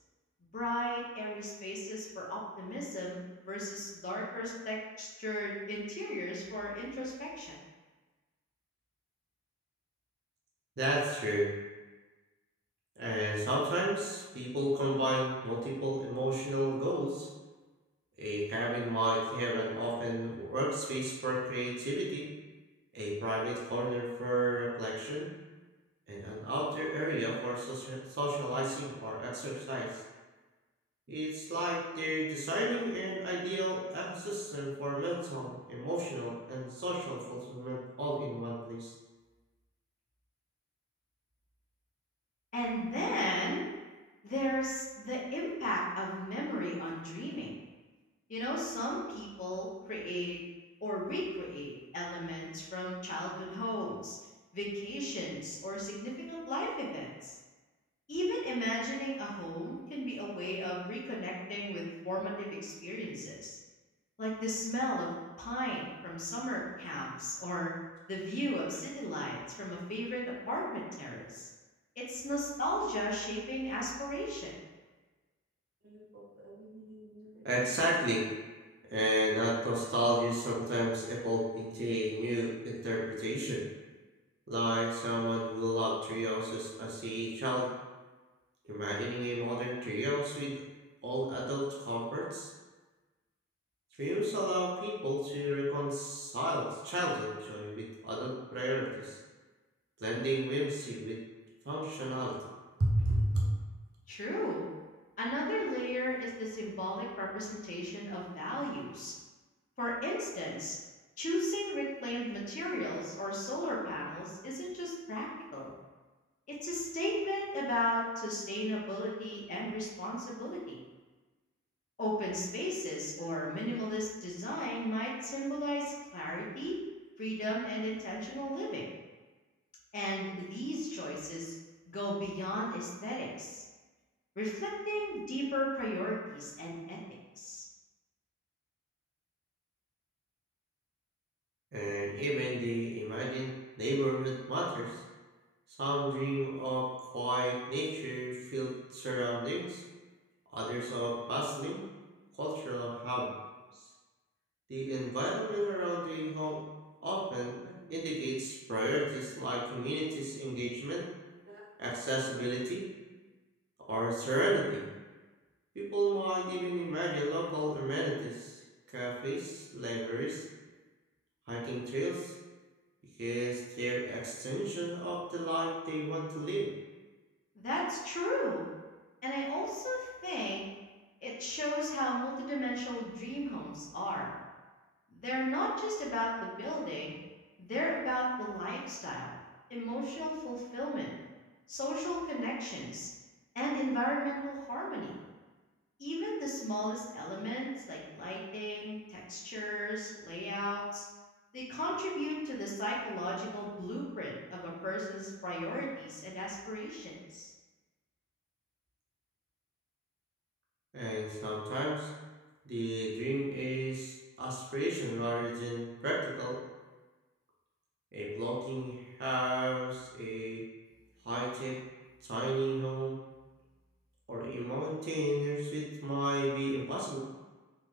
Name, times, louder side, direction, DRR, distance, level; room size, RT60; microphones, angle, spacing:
voice 1, 0.5-7.6 42.5-43.6 44.2-47.5 48.3-50.4 50.8-54.2 54.5-57.4 58.1-63.6 64.2-65.1 65.4-67.7 68.1-71.5 72.0-74.5 104.1-104.7 105.2-109.1 109.8-110.8 111.2-115.7 116.6-120.8 122.0-126.8 127.2-128.9 129.9-131.5 131.9-133.6 134.4-137.0 137.4-137.6 177.6-178.6 179.2-180.6 181.2-184.3 185.1-187.2 187.6-189.4 189.7-191.1 191.7-193.1 193.5-195.2 196.0-201.0 201.5-207.5, equal, 40° left, -4 dB, 0.6 m, -36 dB
voice 2, 10.8-11.5 13.0-17.3 18.2-22.3 22.9-25.3 26.1-30.0 31.1-38.9 75.8-78.3 78.9-83.6 84.5-87.7 88.7-90.6 91.0-92.5 94.0-99.2 100.0-101.2 101.7-102.3 102.8-103.5 141.7-143.5 143.8-145.0 145.8-146.9 147.1-149.8 150.5-151.9 152.4-153.3 154.7-156.6 157.0-161.1 161.5-162.8 163.9-164.8 165.8-168.6 168.9-170.4 171.5-172.3 173.2-176.7 210.9-212.1 212.6-216.6 218.1-220.6 221.2-221.8 222.2-223.2 224.3-227.2, right 1 dB, 55° right, -3 dB, 0.5 m, -33 dB
3.6 x 2.0 x 3.1 m, 1.2 s
head